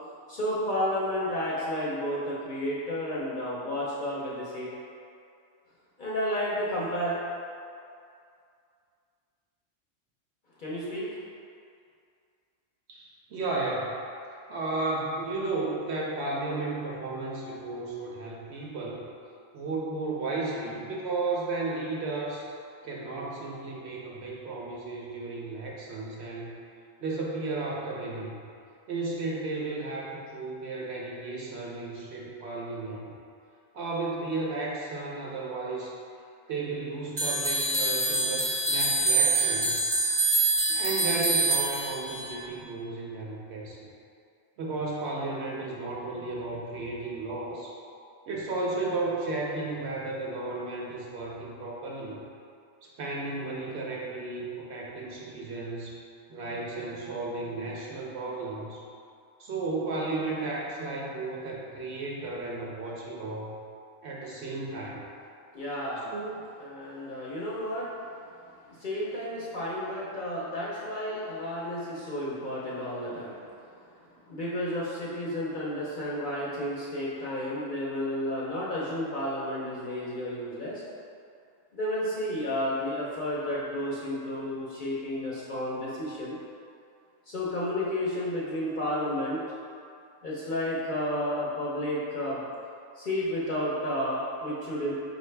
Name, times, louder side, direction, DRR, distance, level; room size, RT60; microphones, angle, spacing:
voice 1, 0.3-4.7 6.0-7.2 10.6-11.2 65.5-66.1 66.6-67.9 68.6-73.4 73.8-73.9 74.3-80.8 81.7-86.4 87.3-89.4 90.2-92.4 93.0-94.9, left 1 dB, 50° left, -7 dB, 0.7 m, -31 dB
voice 2, 12.9-14.0 14.5-19.1 19.5-22.5 22.8-26.6 27.0-28.4 28.9-33.1 33.7-35.9 36.5-39.8 40.7-43.9 44.6-47.8 48.3-52.2 52.8-56.0 56.3-58.8 59.4-63.5 64.0-65.0 66.1-66.4, right 3 dB, 65° right, -4 dB, 0.8 m, -34 dB
sound 1, 37.2-42.4, right 2 dB, 35° right, 0.5 m, -26 dB
4.8 x 2.6 x 3.2 m, 2.4 s
omnidirectional pair, 1.3 m